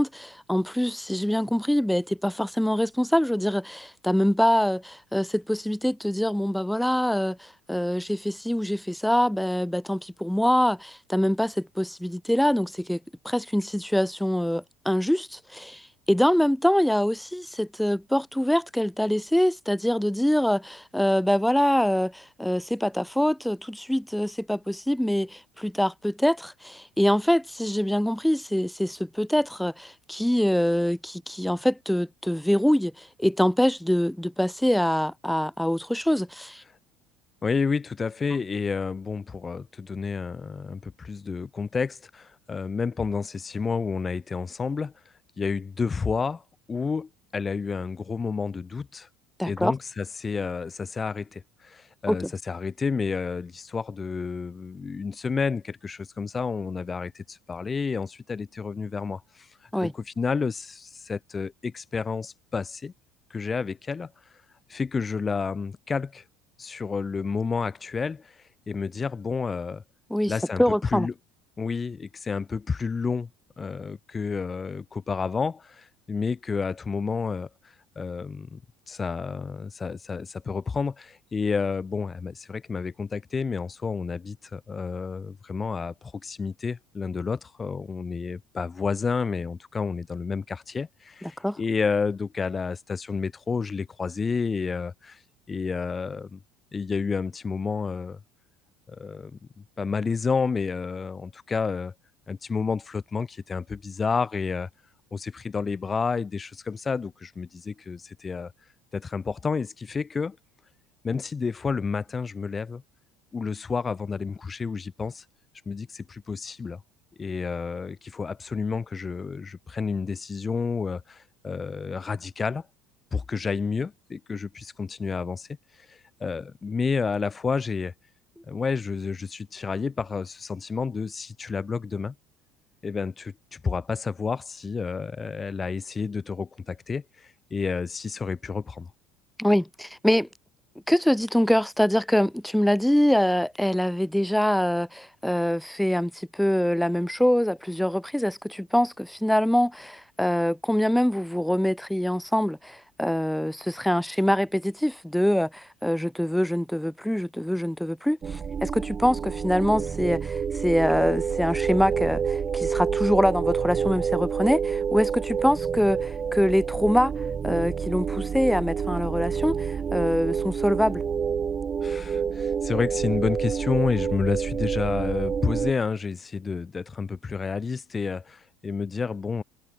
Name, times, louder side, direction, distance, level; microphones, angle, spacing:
voice 1, 0.0-13.0 13.2-36.6 49.4-49.7 52.1-52.2 59.7-59.9 70.1-70.3 70.6-71.1 91.2-91.6 139.4-140.3 140.9-167.1 167.4-171.0, equal, ahead, 4.9 m, -24 dB
voice 2, 37.4-49.1 49.5-62.9 63.3-64.4 64.7-66.2 66.6-69.8 70.3-71.1 71.6-73.3 73.6-78.6 78.9-96.4 96.7-98.2 98.9-99.4 99.8-101.9 102.3-104.7 105.1-108.5 108.9-110.4 111.0-112.8 113.3-115.2 115.6-116.8 117.2-122.7 123.1-127.9 128.5-132.1 132.8-138.9 171.8-179.4, left 5 dB, 25° left, 3.3 m, -30 dB
sound 1, 158.2-175.7, right 7 dB, 35° right, 1.6 m, -28 dB
supercardioid pair, 95°, 0 cm